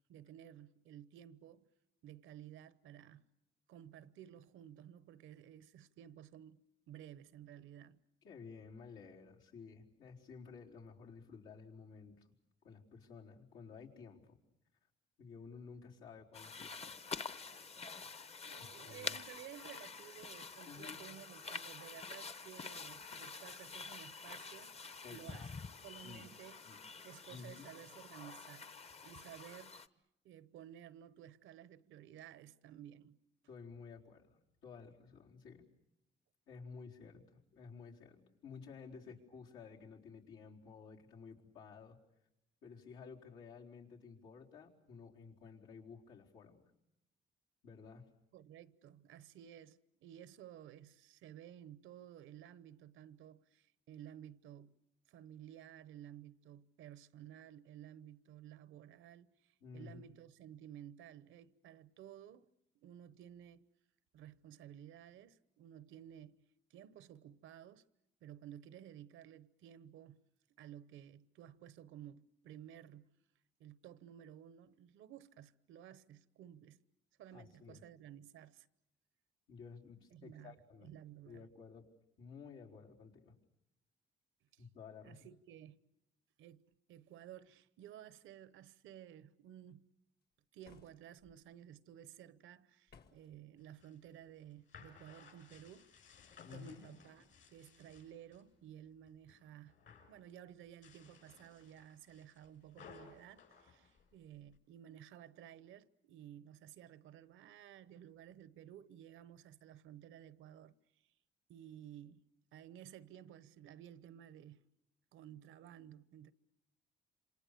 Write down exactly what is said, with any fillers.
de tener el tiempo de calidad para compartirlo juntos, ¿no? Porque esos tiempos son breves en realidad. Qué bien, me alegro, sí. Es siempre lo mejor disfrutar el momento con las personas, cuando hay tiempo, porque uno nunca sabe cuándo es. En realidad es relativo el tiempo, uno cuando de verdad quiere buscar hacer un espacio, lo hace. Solamente es cosa de saberse organizar y saber eh, poner, ¿no?, tus escalas de prioridades también. Estoy muy de acuerdo, toda la razón, sí. Es muy cierto, es muy cierto. Mucha gente se excusa de que no tiene tiempo, de que está muy ocupado, pero si es algo que realmente te importa, uno encuentra y busca la forma, ¿verdad? Correcto, así es. Y eso es, se ve en todo el ámbito, tanto el ámbito familiar, el ámbito personal, el ámbito laboral, mm. el ámbito sentimental. ¿eh? Para todo uno tiene responsabilidades, uno tiene tiempos ocupados, pero cuando quieres dedicarle tiempo a lo que tú has puesto como primer, el top número uno, lo buscas, lo haces, cumples. Solamente Así es cosa es. de organizarse. Yo es exactamente, la, estoy de acuerdo, muy de acuerdo contigo. Toda la Así que, Ecuador, yo hace, hace un tiempo atrás, unos años, estuve cerca eh, la frontera de, de Ecuador con Perú, con mi papá, que es trailero, y él maneja, bueno, ya ahorita ya el tiempo pasado ya se ha alejado un poco de la edad, eh, y manejaba tráiler y nos hacía recorrer varios lugares del Perú y llegamos hasta la frontera de Ecuador. Y en ese tiempo había el tema de contrabando, entre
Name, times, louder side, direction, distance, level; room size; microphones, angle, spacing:
voice 1, 0.1-1.6 2.0-3.2 3.7-8.0 18.4-24.7 25.1-25.5 25.8-26.6 27.0-28.7 29.0-29.8 30.2-33.2 39.1-39.2 48.3-54.7 55.1-62.5 62.7-63.6 64.1-66.4 66.7-67.8 68.2-70.2 70.6-73.1 73.6-76.8 77.2-78.7 80.1-81.4 84.5-84.7 85.0-85.8 86.4-89.9 90.5-95.9 96.5-99.8 100.1-110.7 111.5-112.2 112.5-114.6 115.1-116.3, right 10 dB, 85° right, 1.0 m, -55 dB
voice 2, 8.2-12.3 12.6-14.4 15.2-17.1 18.6-19.2 20.7-21.0 25.0-25.5 26.0-26.2 26.6-26.8 27.3-27.7 33.5-35.7 36.5-37.2 37.5-42.0 42.6-46.6 47.6-48.1 59.6-60.0 77.3-77.8 79.5-81.0 81.2-81.8 82.2-83.3 84.6-85.2 96.4-96.8, left 5 dB, 90° left, 4.4 m, -53 dB
sound 1, 16.3-29.9, left 4 dB, 30° left, 0.9 m, -48 dB
sound 2, 90.6-91.4 92.9-93.4, left 5 dB, 55° left, 1.9 m, -63 dB
sound 3, 93.6-98.5 98.9-99.4 99.7-100.2 100.7-104.6, left 6 dB, 75° left, 7.1 m, -60 dB
27.5 x 26.5 x 6.8 m
cardioid pair, 90°, 20 cm